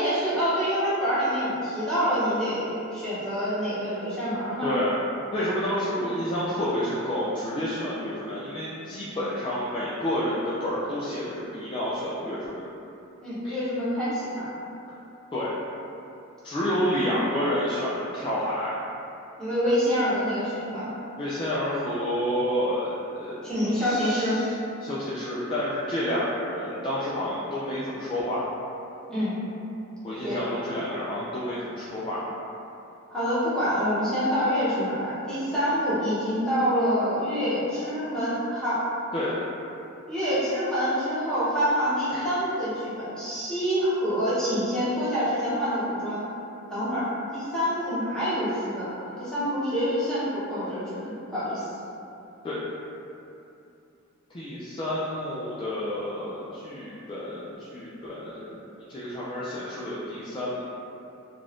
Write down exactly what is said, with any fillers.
也是哦，对，因为他本儿里面有提到了，你得选择哪个哪个扇门儿嘛。对，为什么当时我印象特别深刻，我们直接选了月之门，因为基本上每个人的本儿都写的是你一定要选择月之门。嗯，月之门开启嘛。对，只有两个人选的是跳台。因为魏仙儿的那个什么。魏仙儿和挺萧琴师。萧琴师，但是这两个人当时好像都没怎么说话。嗯。我印象中这两个人好像都没怎么说话。好的，不管了，我们先到月之门吧。第三幕已经到了月之门，好。对。月之门之后翻放第三幕的剧本，西河，请先脱下之前换的古装。等会儿，第三幕哪有剧本啊？第三幕直接是线索，哦，这是剧本，不好意思。对。第三幕的剧本，剧本，这个上面显示的有第三幕。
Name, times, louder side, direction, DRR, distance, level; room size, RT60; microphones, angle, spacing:
voice 1, 0.0-4.7 13.2-14.6 17.1-17.2 19.4-20.9 23.4-24.4 29.1-29.4 30.2-30.4 33.1-38.8 40.1-46.2 46.7-51.7, equal, 5° left, -13 dB, 0.9 m, -26 dB
voice 2, 4.6-5.0 5.3-12.6 13.4-13.6 15.3-15.5 16.4-18.8 21.2-22.9 23.2-23.5 23.8-24.5 24.8-28.4 30.0-32.2 39.1-39.4 42.1-42.2 52.4-52.6 54.3-58.6 58.9-60.6, equal, 25° left, -10 dB, 0.3 m, -29 dB
2.5 x 2.4 x 3.4 m, 2.8 s
head